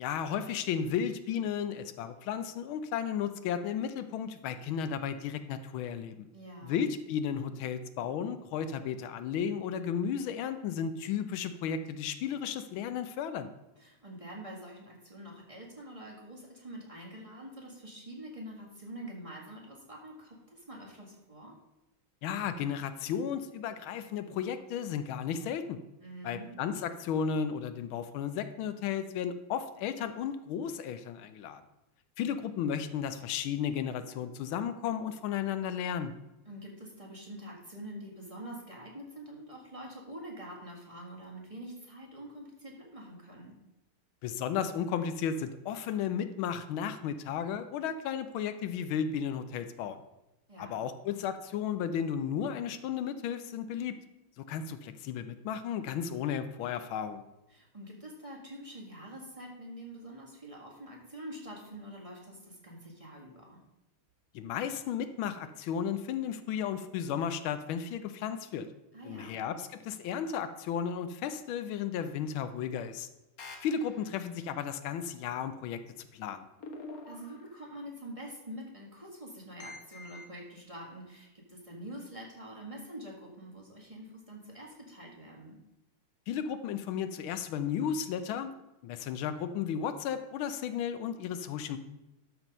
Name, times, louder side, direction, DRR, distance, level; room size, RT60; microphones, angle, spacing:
voice 1, 0.0-6.3 6.6-13.5 22.2-25.8 26.2-31.6 32.2-36.1 44.2-50.0 50.6-54.0 54.4-57.2 64.3-68.7 69.0-73.1 73.6-76.5 86.3-88.5 88.8-91.8, left 8 dB, 80° left, 11 dB, 1.5 m, -34 dB
voice 2, 6.3-6.9 13.8-21.6 26.0-26.5 36.4-43.5 50.5-50.7 57.5-63.6 68.9-69.4 77.1-85.6, right 1 dB, 15° right, -3 dB, 1.7 m, -46 dB
sound 1, 73.4-74.4 76.6-77.8 79.6-80.3, left 2 dB, 50° left, 1.4 m, -47 dB
12.5 x 4.4 x 5.3 m, 0.97 s
omnidirectional pair, 2.2 m